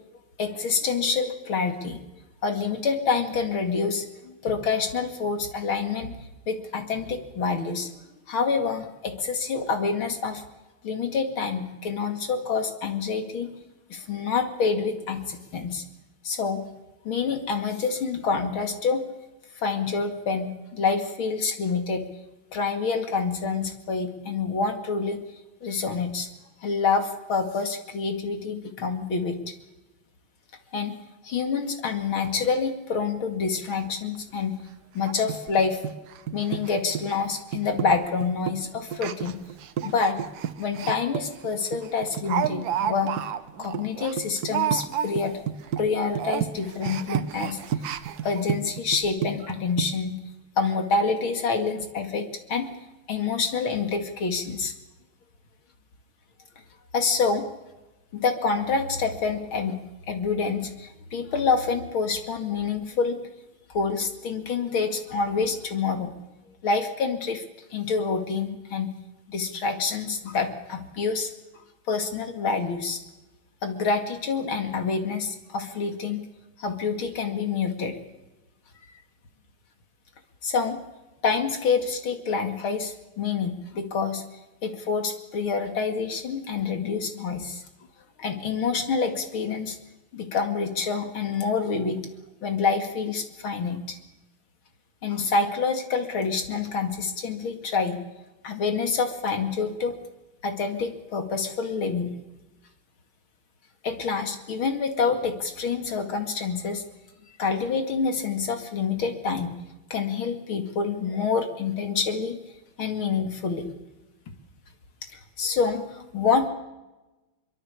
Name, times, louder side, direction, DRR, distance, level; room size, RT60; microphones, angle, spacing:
voice 1, 0.4-2.0 2.4-6.2 6.5-7.9 8.3-10.4 10.8-13.5 13.9-15.8 16.2-16.6 17.0-19.0 19.6-22.0 22.5-25.2 25.6-26.3 26.6-29.4 30.7-31.0 31.2-34.6 34.9-35.8 36.3-39.4 39.8-40.2 40.6-43.2 43.6-45.4 45.8-47.6 48.2-50.2 50.6-52.7 53.1-54.7 56.9-57.4 58.1-59.8 60.1-63.2 63.7-66.1 66.6-67.4 67.7-68.9 69.3-71.3 71.9-73.0 73.6-76.2 76.6-78.0 80.4-80.8 81.2-84.2 84.6-87.6 88.2-89.8 90.1-92.0 92.4-94.0 95.0-98.0 98.4-100.0 100.4-102.1 103.8-106.8 107.4-109.5 109.9-112.4 112.8-113.7 115.1-116.5, left 5 dB, 70° left, 6 dB, 3.0 m, -27 dB
Speech, 34.2-34.3 34.6-34.7 35.1-35.2 35.5-35.6 36.1-36.2 36.5-36.8 37.0-37.1 37.9-38.1 38.9-41.0 41.3-41.5 41.8-45.4 45.6-45.9 46.2-48.4 49.0-49.1 49.4-49.5, right 9 dB, 65° right, 1.7 m, -32 dB
sound 1, 35.3-36.0 36.3-37.9 38.2-39.9 40.2-42.9 43.2-43.8 44.2-44.8 45.2-45.8 46.2-46.5 46.9-49.5 49.8-50.0, right 9 dB, 50° right, 1.3 m, -30 dB
23.5 x 23.0 x 6.9 m, 1.1 s
omnidirectional pair, 2.4 m